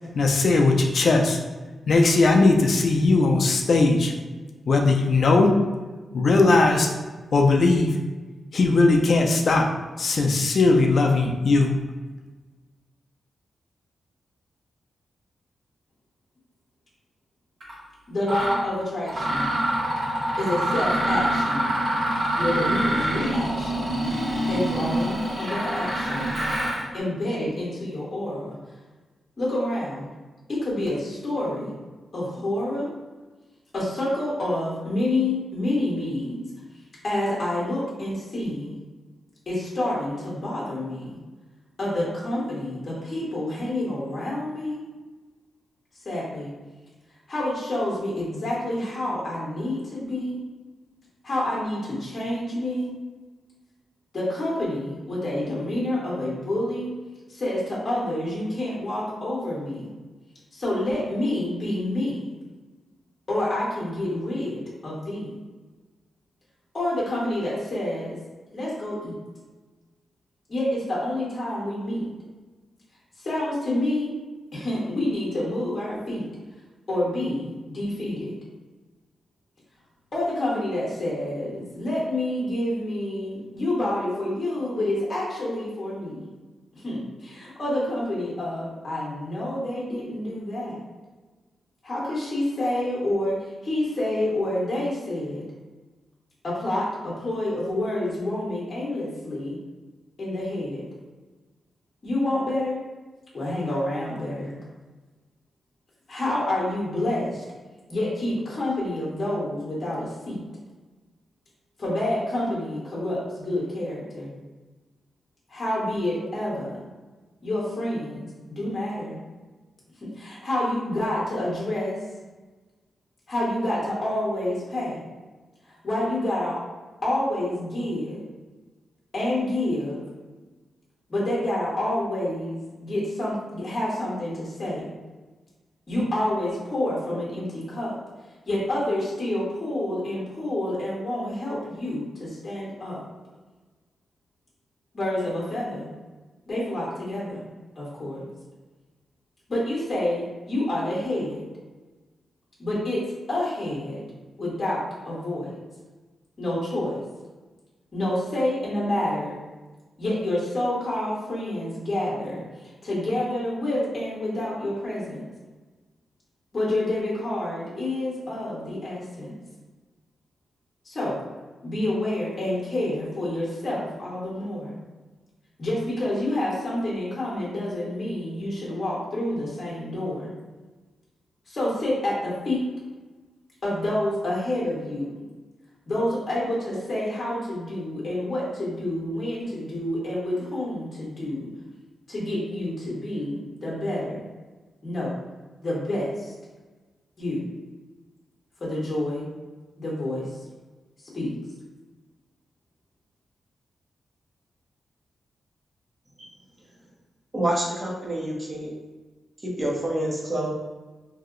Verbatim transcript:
and I said with your chest. Next year, I need to see you on stage. Whether you know, realize, or believe, he really can't stop sincerely loving you. The law of attraction is a self-action with a reaction, a law of action embedded into your aura. Look around. It could be a story of horror, a circle of many, many me's. As I look and see, it's starting to bother me. Of the company, the people hanging around me, sadly, how it shows me exactly how I need to be, how I need to change me. The company, with a demeanor of a bully, says to others, you can't walk over me. So let me be me, or I can get rid of thee. Or the company that says, let's go eat. Yet it's the only time we meet. Sounds to me, we need to move our feet or be defeated. Or the company that says, let me give me, you bought it for you, but it's actually for me. Or the company of, I know they didn't do that. How could she say, or he say, or they said? A plot, a ploy of words roaming aimlessly in the head. You want better? Well, hang around better. How are you blessed, yet keep company of those without a seat? For bad company corrupts good character. Howbeit ever, your friends do matter. How you got to address, how you got to always pay, why you gotta always give and give, but they gotta always get some, have something to say. You always pour from an empty cup, yet others still pull and pull and won't help you to stand up. Birds of a feather, they flock together, of course. But you say you are the head, but it's a head without a voice, no choice, no say in the matter, yet your so-called friends gather together with and without your presence. But your debit card is of the essence. So be aware and care for yourself all the more. Just because you have something in common doesn't mean you should walk through the same door. So sit at the feet of those ahead of you, those able to say how to do and what to do, when to do, and with whom to do, to get you to be the better, no, the best you. For the joy, the voice speaks. Watch the company you keep. Keep your friends close.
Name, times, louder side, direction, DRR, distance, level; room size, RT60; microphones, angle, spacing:
voice 1, 0.1-1.4 1.9-4.1 4.7-5.5 6.1-6.9 7.3-7.9 8.5-9.7 10.0-11.7, left 3 dB, 50° left, 2 dB, 0.4 m, -19 dB
Mechanisms, 17.6-17.7 18.2-18.6 19.1-26.9, right 1 dB, 45° right, 1.3 m, -25 dB
voice 2, 18.1-19.5 20.4-21.9 22.3-24.0 24.5-26.3 26.9-28.6 29.4-30.1 30.6-31.7 32.1-32.9 33.7-36.4 37.0-38.8 39.5-41.2 41.8-44.8 46.0-46.5 47.3-50.4 51.2-52.9 54.1-56.9 57.3-59.9 60.5-62.3 63.3-65.3 66.7-68.2 68.5-69.2 70.5-72.1 73.2-74.1 74.5-76.2 76.9-78.3 80.1-86.3 86.7-90.8 91.8-95.5 96.4-99.6 100.2-100.8 102.0-102.8 103.3-104.6 106.1-107.4 107.9-110.4 111.8-114.3 115.5-116.8 117.4-119.2 120.1-122.0 123.3-125.1 125.8-126.6 127.0-128.2 129.1-130.0 131.1-134.9 135.9-137.9 138.5-143.0 144.9-145.9 146.5-147.5 147.8-148.2 149.5-151.4 152.6-153.0 153.3-154.0 154.4-155.5 156.4-157.0 157.9-159.4 160.0-165.2 166.5-169.3 170.8-171.2 171.6-174.8 175.6-180.3 181.5-182.6 183.6-185.2 185.9-191.5 192.1-194.2 194.8-195.1 195.6-196.3 197.2-197.4 198.6-199.3 199.8-200.3 201.1-201.3, left 1 dB, 35° left, -6 dB, 0.9 m, -28 dB
voice 3, 207.3-208.7 209.4-210.5, right 1 dB, 20° right, -5 dB, 0.7 m, -27 dB
2.7 x 2.0 x 3.7 m, 1.3 s
wide cardioid pair, 165°, 0 cm